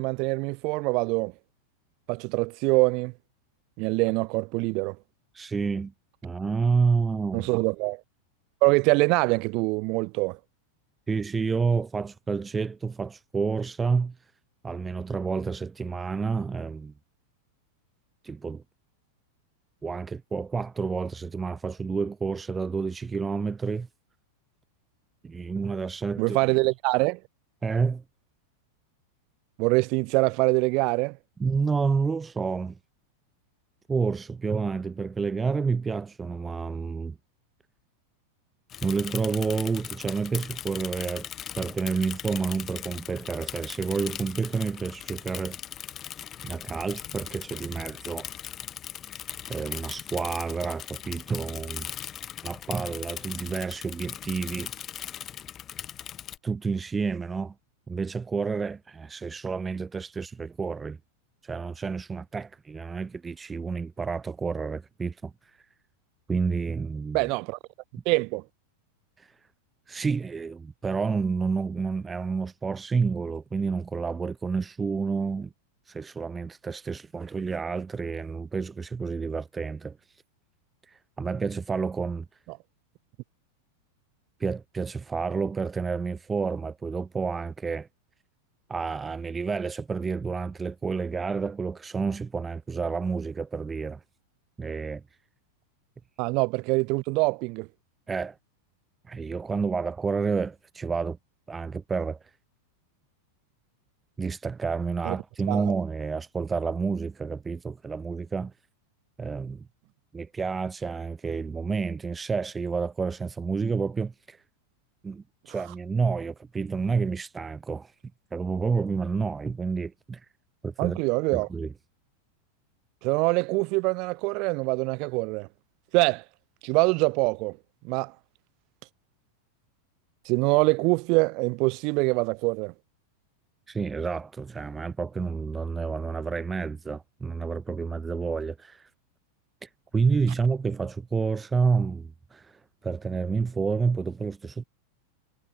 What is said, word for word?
mantenermi in forma vado, faccio trazioni, mi alleno a corpo libero. Sì. Ah, Non so cosa fare. Però che ti allenavi anche tu molto. sì, sì, io faccio calcetto, faccio corsa almeno tre volte a settimana, ehm, tipo o anche qu- quattro volte a settimana faccio due corse da dodici chilometri, una da Vuoi sette. fare delle gare? Eh? Vorresti iniziare a fare delle gare? No, non lo so, forse più avanti perché le gare mi piacciono, ma mm, non le trovo utili. Cioè, a me piace correre per tenermi in forma, non per competere. Cioè, se voglio competere mi piace giocare a calcio perché c'è di mezzo eh, una squadra, capito? Una palla, diversi obiettivi, tutto insieme, no? Invece a correre eh, sei solamente te stesso che corri, cioè non c'è nessuna tecnica, non è che dici uno ha imparato a correre, capito? Quindi Beh, mm, no, però il tempo. sì, eh, però non- non- non- non- è uno sport singolo, quindi non collabori con nessuno, sei solamente te stesso contro gli altri e non penso che sia così divertente. A me piace farlo con No. Pia- piace farlo per tenermi in forma e poi dopo anche a, ai miei livelli, cioè per dire durante le, le gare, da quello che so, non si può neanche usare la musica per dire. E, Ah, no, perché hai ricevuto doping. eh, io quando vado a correre ci vado anche per distaccarmi un Per rilassare. attimo e ascoltare la musica, capito? Che la musica ehm, mi piace anche il momento in sé, se io vado a correre senza musica proprio, mm, cioè mi annoio, capito? Non è che mi stanco, cioè, dopo proprio mi annoio, quindi Anche preferisco io, è fare vero. così. Se non ho le cuffie per andare a correre, non vado neanche a correre. Cioè, ci vado già poco, ma se non ho le cuffie è impossibile che vada a correre. Sì, esatto, cioè a me proprio non, non ne, non avrei mezza, non avrei proprio mezza voglia. Quindi diciamo che faccio corsa mm, per tenermi in forma e poi dopo lo stesso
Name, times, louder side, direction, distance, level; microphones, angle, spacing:
voice 1, 0.0-1.3 2.1-3.1 3.8-4.9 7.3-8.0 8.6-10.4 26.2-27.2 29.6-31.2 67.1-67.6 68.0-68.4 96.2-97.7 105.0-105.1 105.5-105.6 120.8-121.5 123.0-125.5 125.9-126.2 126.6-127.6 127.8-128.1 130.2-132.7, right 28 dB, 45° right, 3.2 m, -24 dB
voice 2, 5.3-5.9 6.2-7.5 11.1-14.2 14.6-16.9 18.2-18.6 19.8-23.9 25.2-26.4 27.6-28.0 31.4-32.8 33.9-37.2 38.8-41.3 41.6-45.6 46.4-48.3 49.5-51.9 52.4-54.7 56.4-57.5 57.9-61.0 61.4-65.3 66.3-67.3 69.2-69.3 69.9-75.5 75.9-80.0 80.9-82.3 84.4-87.9 88.7-94.0 94.6-95.0 98.1-98.4 99.1-101.2 101.5-102.2 104.2-108.5 109.2-109.6 110.1-114.4 115.0-117.9 118.3-120.2 120.6-121.0 121.3-121.7 133.7-138.9 139.6-144.6, right 5 dB, 15° right, 2.0 m, -29 dB
Bicycle / Mechanisms, 38.7-56.4, left 10 dB, 25° left, 2.0 m, -39 dB
figure-of-eight pair, 90°, 0 cm